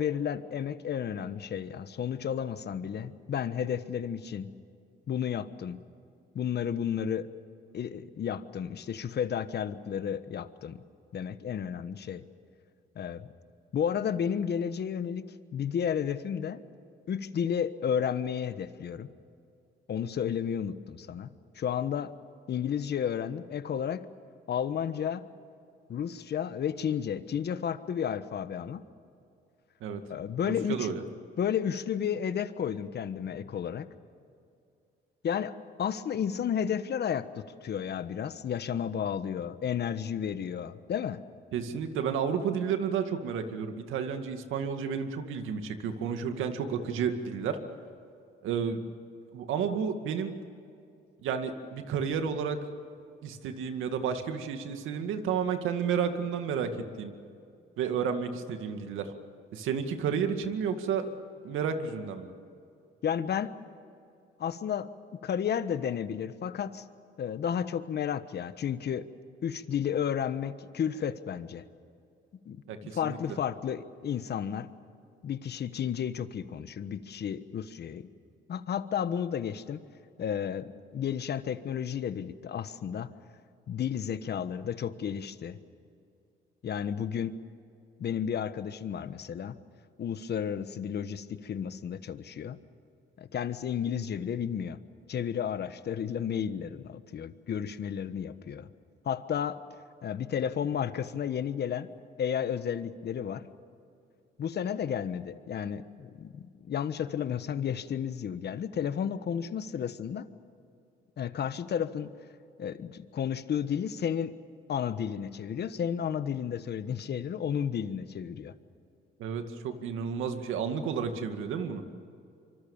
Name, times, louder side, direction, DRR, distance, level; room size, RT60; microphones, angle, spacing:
voice 1, 0.0-4.5 5.1-5.8 6.3-7.3 7.7-10.8 11.1-12.2 12.9-13.3 13.7-16.6 17.1-19.1 19.9-21.3 21.5-22.1 22.5-24.0 24.5-25.2 25.9-28.8 30.1-31.0 31.4-33.9 35.2-35.5 35.8-41.2 63.0-63.5 64.4-64.9 65.2-66.8 67.2-69.1 69.4-71.6 72.4-72.6 72.9-74.7 75.2-78.1 78.5-79.8 80.2-83.1 83.7-85.6 86.6-87.4 88.0-89.6 90.0-92.6 93.2-94.8 95.1-98.7 99.0-99.6 100.0-101.9 102.2-103.4 104.4-110.3 111.2-112.1 112.6-114.3 114.7-118.5, left 8 dB, 55° left, 12 dB, 1.3 m, -32 dB
voice 2, 30.4-31.0 41.5-47.6 48.4-48.8 49.3-50.3 51.2-52.6 53.2-57.1 57.8-59.1 59.5-61.0 61.4-62.3 72.7-73.4 119.2-121.9, right 7 dB, 90° right, 7 dB, 2.1 m, -31 dB
26.0 x 25.0 x 7.3 m, 2.5 s
cardioid pair, 90°, 20 cm